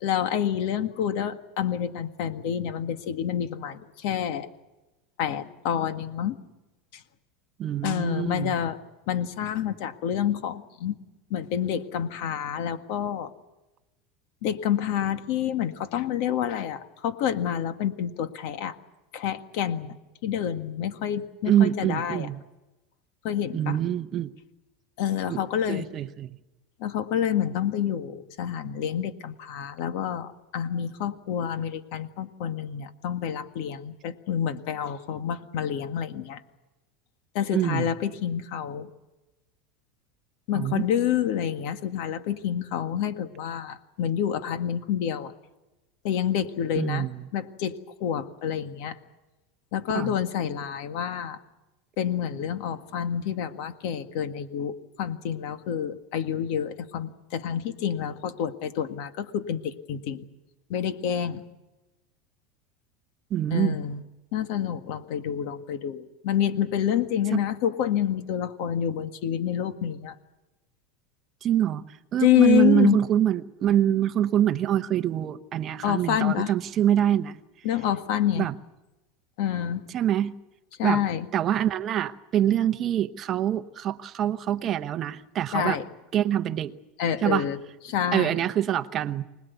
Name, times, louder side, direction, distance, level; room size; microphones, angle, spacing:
voice 1, 0.0-4.5 5.2-6.4 7.8-8.8 9.1-10.9 11.3-13.3 14.4-18.8 19.1-20.0 20.2-22.3 23.2-23.8 25.0-25.9 26.8-36.4 37.4-38.9 40.5-45.3 46.0-47.1 47.3-49.0 49.7-51.4 52.0-60.3 60.7-61.5 63.5-64.0 64.3-70.1 72.2-73.0 75.8-76.5 77.6-78.5 79.4-79.8 80.8-81.3 85.5-85.8 87.0-87.6 87.9-88.4, left 9 dB, 50° left, 1.7 m, -28 dB
voice 2, 7.6-8.5 21.4-22.4 23.5-24.3 25.3-25.4 25.7-26.3 37.5-37.9 40.5-40.9 46.7-47.3 49.9-50.1 63.3-63.8 67.3-67.4 71.4-71.8 72.1-77.4 78.4-78.5 79.9-80.3 80.8-81.0 81.3-85.8 86.1-86.7 87.2-87.4 88.1-89.2, right 11 dB, 25° right, 1.0 m, -25 dB
25.5 x 20.0 x 8.3 m
supercardioid pair, 175°, 0 cm